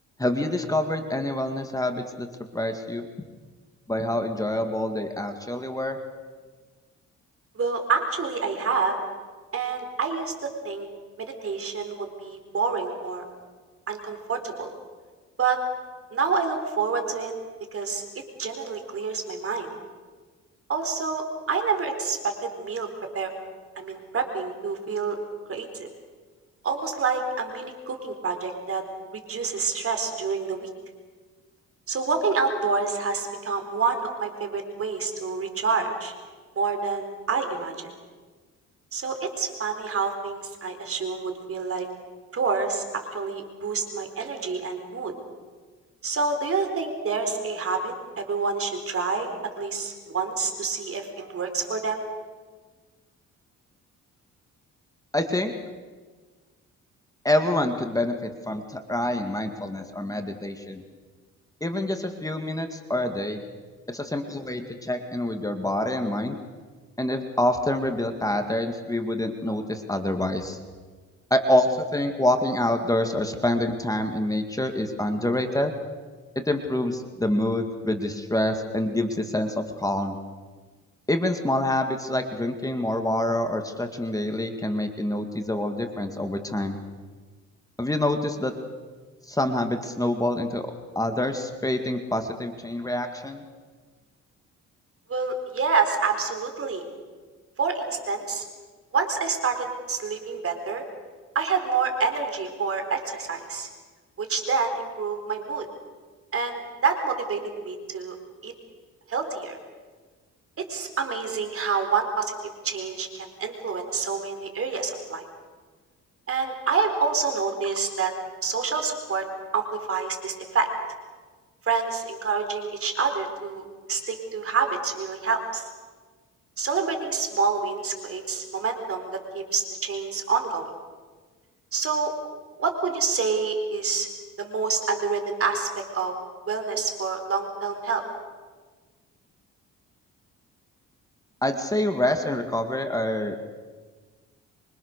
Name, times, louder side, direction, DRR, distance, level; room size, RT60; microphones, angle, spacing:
voice 1, 0.2-2.3 2.5-3.1 3.9-6.0 55.1-55.5 57.2-60.8 61.6-63.4 63.9-66.4 67.0-70.6 71.3-75.7 76.5-80.2 81.1-86.8 87.8-88.5 89.3-90.7 91.0-93.4 141.4-143.4, left 1 dB, 10° left, 5 dB, 2.1 m, -26 dB
voice 2, 7.5-9.0 9.5-10.9 11.2-13.2 13.9-14.7 15.4-15.6 16.1-17.3 17.7-19.7 20.7-22.9 23.1-23.3 23.8-25.2 25.5-25.9 26.6-28.8 29.1-30.7 31.9-36.1 36.5-37.9 38.9-41.9 42.3-45.1 46.0-52.0 95.1-96.8 97.6-98.5 98.9-100.8 101.3-103.7 104.2-105.7 106.3-108.2 108.4-108.5 109.1-109.6 110.6-115.2 116.3-118.1 118.4-119.2 119.5-120.7 121.6-125.7 126.6-130.7 131.7-132.1 132.6-134.1 134.4-136.1 136.4-138.0, right 5 dB, 50° right, 6 dB, 4.2 m, -27 dB
25.5 x 24.0 x 6.7 m, 1.4 s
cardioid pair, 90°, 30 cm